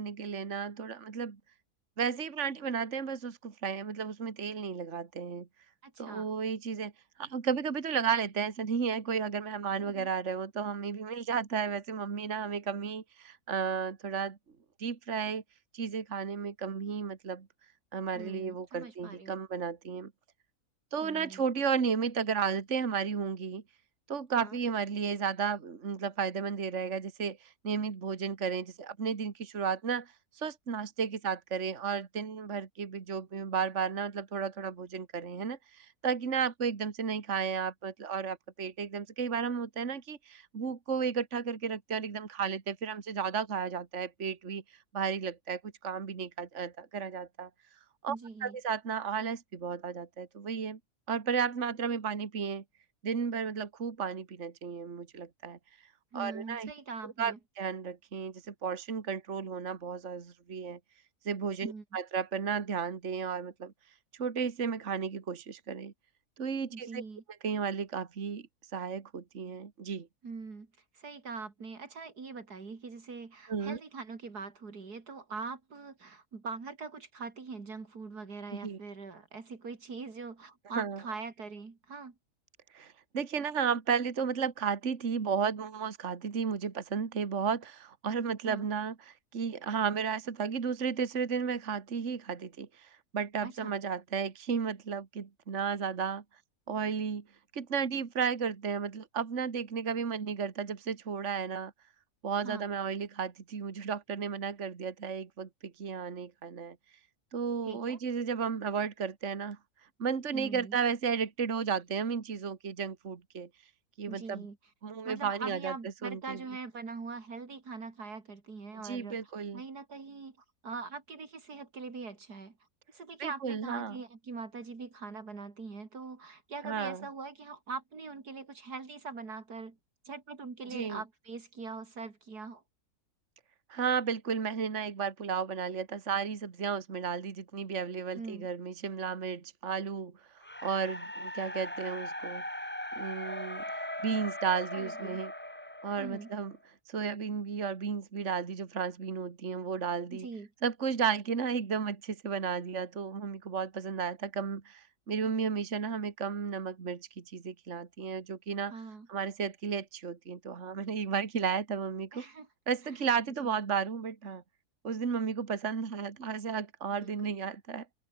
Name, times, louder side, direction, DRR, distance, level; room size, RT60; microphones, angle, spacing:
voice 1, 0.0-1.4 2.0-5.5 6.0-6.9 7.2-14.4 14.8-15.4 15.7-17.5 17.9-20.1 20.9-23.6 24.1-44.6 44.9-47.5 48.0-48.2 48.4-50.8 51.1-52.6 53.0-55.6 56.1-56.7 57.0-60.8 61.3-63.7 64.2-65.9 66.4-67.0 67.4-68.5 68.7-70.1 73.5-73.8 78.5-78.8 80.8-81.0 82.7-96.2 96.7-97.2 97.5-101.7 102.2-106.8 107.3-109.6 110.0-113.5 114.0-114.5 114.8-115.7 116.0-116.4 118.8-119.6 123.2-124.0 126.6-127.1 130.7-131.0 133.7-142.4 143.0-145.3 145.8-146.5 146.9-150.3 150.6-158.7 159.1-162.2 162.7-164.4 164.8-167.9, right 6 dB, 50° right, 1.9 m, -33 dB
voice 2, 5.8-6.3 9.8-10.1 18.1-19.3 21.0-21.4 24.3-24.6 48.1-48.6 56.1-57.4 61.6-61.8 66.7-67.2 70.2-70.7 70.9-82.1 88.4-88.7 93.4-93.7 102.4-102.7 107.6-108.0 110.3-110.7 114.1-114.6 115.0-119.2 119.5-120.4 120.6-122.5 122.9-129.8 130.0-132.6 138.1-138.5 144.7-145.2 146.0-146.3 150.1-150.5 158.7-159.1 162.1-162.5 163.4-163.5 167.0-167.3, right 4 dB, 85° right, 3.4 m, -42 dB
sound 1, 140.4-146.6, left 1 dB, 5° left, 2.2 m, -39 dB
open air
omnidirectional pair, 1.6 m